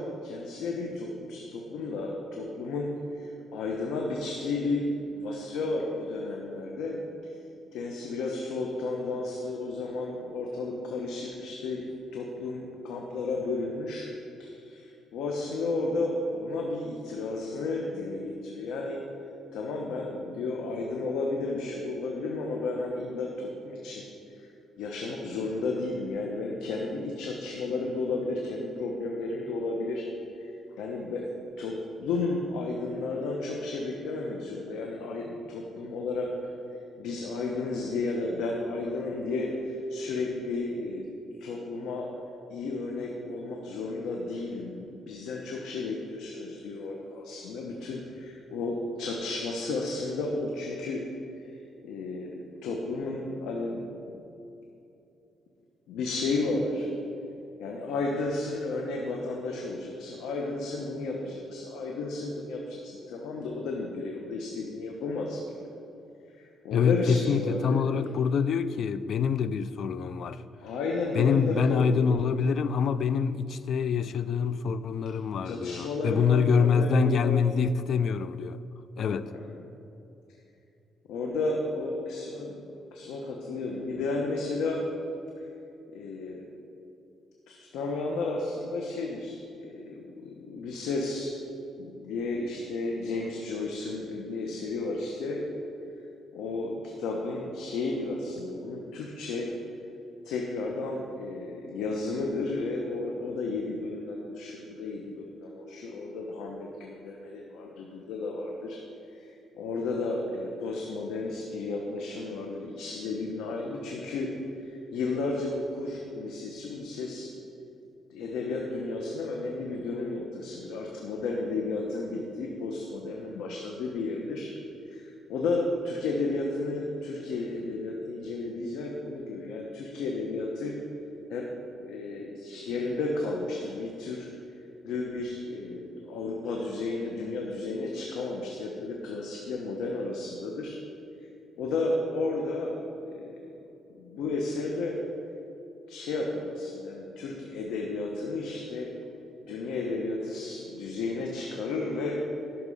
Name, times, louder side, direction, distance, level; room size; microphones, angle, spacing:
voice 1, 0.0-7.0 7.7-14.1 14.4-19.0 19.5-24.1 24.3-24.5 24.8-30.1 30.4-30.5 30.8-36.5 37.0-41.1 41.4-42.1 42.5-51.1 51.4-51.5 51.8-54.0 55.9-56.9 57.6-65.4 66.4-67.9 70.6-72.2 75.4-77.4 79.2-79.5 81.1-82.6 82.9-84.9 85.9-86.4 87.5-91.3 91.8-95.5 96.3-99.5 100.2-108.8 109.2-109.3 109.5-114.3 114.6-117.3 118.1-124.5 124.9-130.8 131.3-131.5 131.8-134.3 134.8-140.8 141.2-141.3 141.6-143.5 143.9-145.0 145.9-148.9 149.4-152.3, left 3 dB, 90° left, 1.0 m, -33 dB
voice 2, 66.7-70.4 71.1-78.6 79.0-79.3, left 6 dB, 60° left, 0.4 m, -25 dB
11.5 x 6.1 x 5.4 m
cardioid pair, 90°, 0 cm